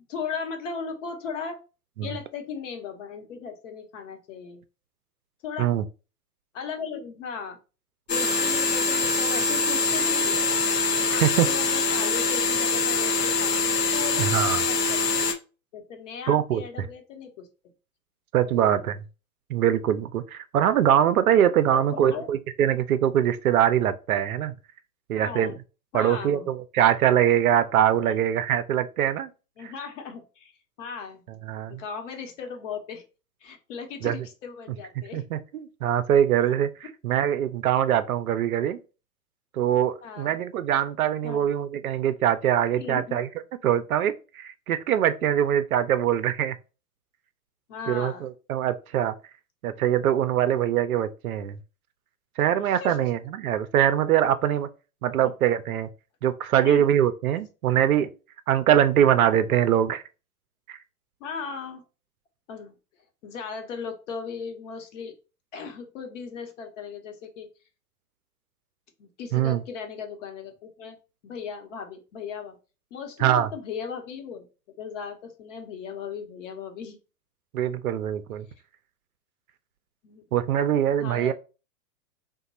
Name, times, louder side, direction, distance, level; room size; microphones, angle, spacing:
voice 1, 0.0-1.6 2.0-4.6 5.4-5.7 6.5-7.6 8.1-10.4 11.1-15.0 15.7-17.5 18.5-18.9 21.7-22.3 25.2-25.6 25.9-26.5 28.0-28.2 29.6-30.5 30.8-31.2 31.7-33.0 33.4-35.2 40.0-40.4 41.2-41.5 42.8-43.1 47.7-48.3 52.6-53.1 55.2-55.3 56.5-56.8 61.2-61.8 62.5-62.8 63.2-65.1 65.5-67.5 69.0-71.0 71.2-72.6 72.9-74.5 74.8-77.0 80.0-80.2 81.0-81.3, left 6 dB, 50° left, 1.0 m, -37 dB
sound 1, 8.1-15.3, left 4 dB, 80° left, 1.0 m, -24 dB
voice 2, 14.2-14.6 16.3-16.9 18.3-19.0 19.5-24.5 25.1-25.5 25.9-29.3 29.6-29.7 31.4-31.8 34.0-34.2 35.1-38.8 39.5-43.3 43.6-46.6 47.9-49.1 49.6-51.6 52.4-54.7 55.0-55.9 56.2-58.1 58.5-60.0 60.7-60.8 69.3-69.6 73.2-73.5 77.5-78.5 80.3-81.3, right 10 dB, 65° right, 0.5 m, -23 dB
2.9 x 2.2 x 4.1 m
figure-of-eight pair, 110°, 48 cm